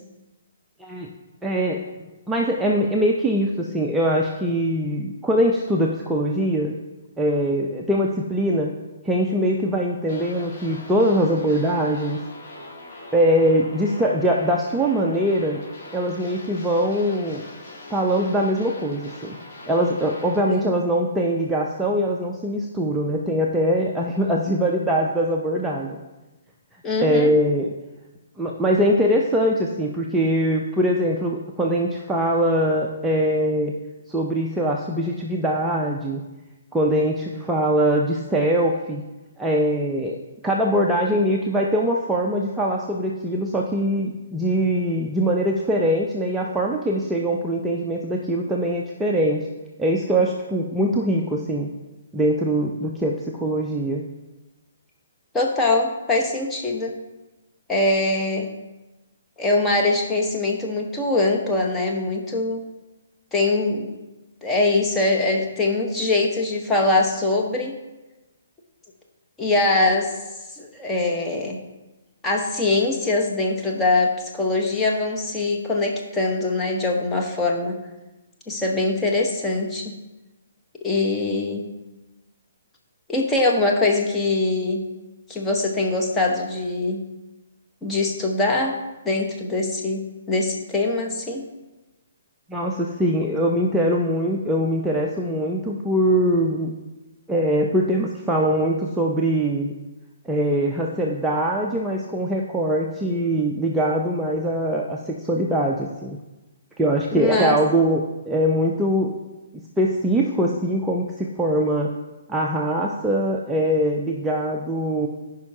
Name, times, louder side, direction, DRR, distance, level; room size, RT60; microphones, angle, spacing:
voice 1, 1.4-1.8 2.3-6.8 7.2-8.7 9.0-12.2 13.1-15.6 15.9-17.4 17.9-19.4 19.7-25.9 27.0-27.7 28.4-33.7 34.1-36.2 36.7-39.0 39.4-49.4 49.8-51.7 52.1-54.0 92.5-96.7 97.3-99.7 100.3-106.2 106.8-109.1 109.8-111.9 112.3-115.1, equal, 5° right, -2 dB, 0.6 m, -22 dB
sound 1, 10.1-20.4, left 1 dB, 40° left, 2.6 m, -41 dB
voice 2, 26.8-27.3 55.3-56.9 57.7-58.5 59.4-62.6 63.3-64.0 64.4-67.8 69.4-70.1 70.5-71.6 72.2-77.8 78.5-79.9 80.8-81.6 83.1-84.8 85.3-87.0 87.8-91.5 107.1-107.5, left 2 dB, 10° left, 0 dB, 1.1 m, -22 dB
14.0 x 5.3 x 2.8 m, 1.1 s
figure-of-eight pair, 130°, 0 cm